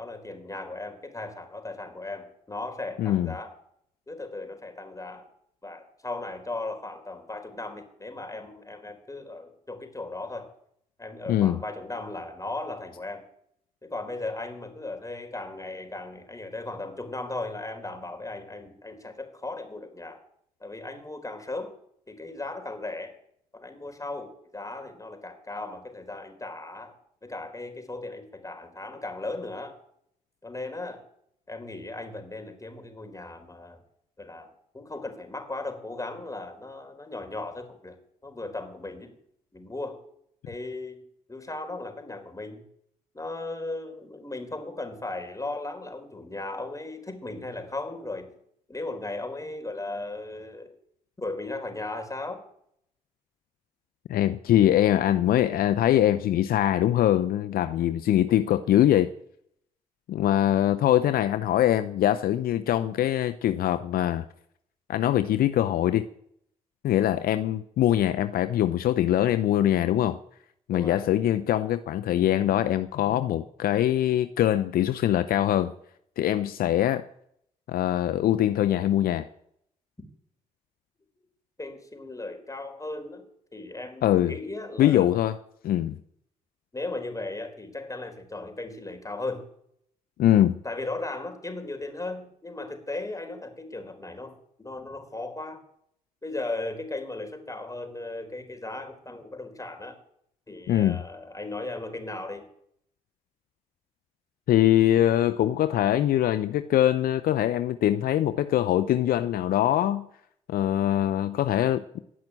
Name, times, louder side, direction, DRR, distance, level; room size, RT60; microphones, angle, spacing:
voice 1, 0.0-3.5 4.1-5.3 5.6-10.5 11.0-13.2 13.8-20.2 20.6-21.7 22.1-23.1 23.5-26.9 27.2-29.7 30.4-31.0 31.5-33.8 34.2-38.0 38.2-39.1 39.5-40.0 40.5-41.0 41.3-42.6 43.1-48.3 48.7-50.7 51.2-52.4 70.7-71.0 76.2-76.5 81.6-83.3 83.5-85.1 86.7-89.4 90.6-95.6 96.2-100.0 100.5-102.5, left 2 dB, 20° left, 6 dB, 4.3 m, -37 dB
voice 2, 3.0-3.3 11.3-11.6 54.1-59.1 60.1-64.2 64.9-66.1 66.8-70.2 70.7-75.7 76.2-77.0 77.7-79.3 84.0-84.3 84.8-85.4 85.6-85.9 90.2-90.6 100.7-101.0 104.5-110.1 110.5-112.0, left 12 dB, 70° left, 11 dB, 0.6 m, -23 dB
17.0 x 6.0 x 10.0 m, 0.70 s
hypercardioid pair, 50°, 16 cm